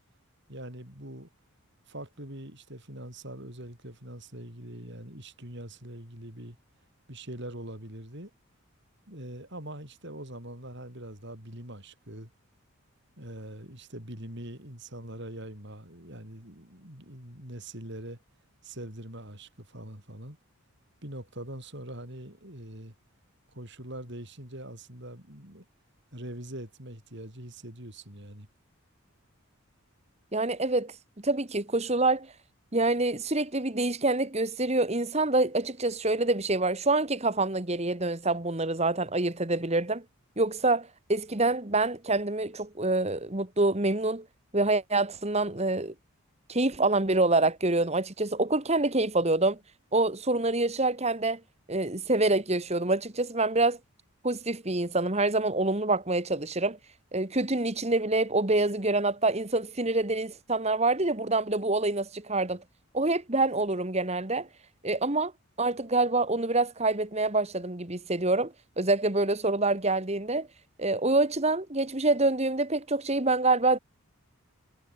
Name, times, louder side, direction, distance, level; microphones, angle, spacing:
voice 1, 0.5-1.3 1.9-6.6 7.1-8.3 9.1-12.3 13.2-18.2 18.6-20.4 21.0-22.9 23.5-25.6 26.1-28.5, right 1 dB, 55° right, 7.6 m, -43 dB
voice 2, 30.3-30.9 31.2-32.3 32.7-40.0 40.4-44.2 44.5-45.9 46.5-49.6 49.9-51.4 51.7-53.8 54.2-56.8 57.1-62.6 62.9-64.5 64.8-65.3 65.6-70.5 70.8-73.8, right 2 dB, 30° right, 1.7 m, -26 dB
head